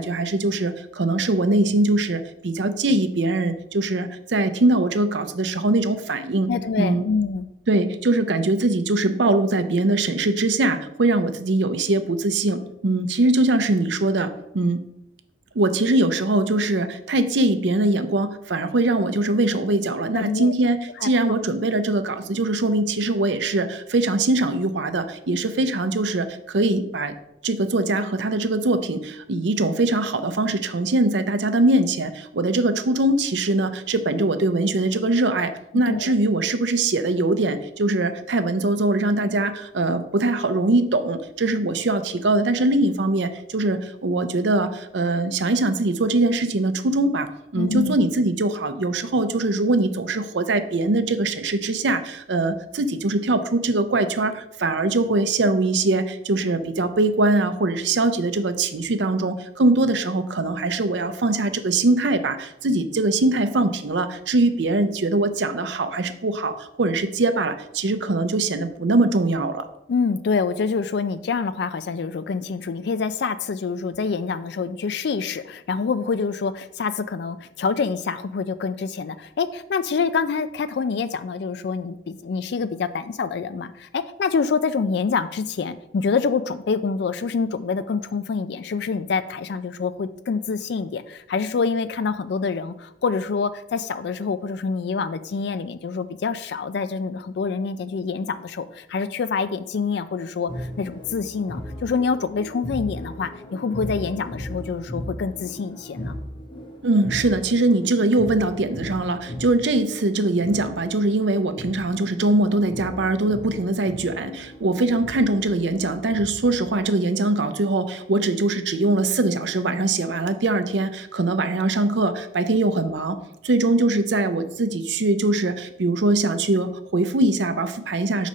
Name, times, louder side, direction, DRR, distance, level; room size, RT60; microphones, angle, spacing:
voice 1, 0.0-7.1 7.7-14.8 15.5-27.1 27.4-69.7 106.8-123.2 123.4-128.3, right 2 dB, 85° right, 9 dB, 0.6 m, -22 dB
voice 2, 6.5-7.5 20.1-20.5 21.0-21.1 35.9-36.1 47.6-48.0 69.9-106.2, left 5 dB, 65° left, 12 dB, 0.4 m, -26 dB
sound 1, 100.5-116.8, left 1 dB, 30° left, 0.8 m, -37 dB
6.2 x 4.0 x 5.3 m, 0.81 s
head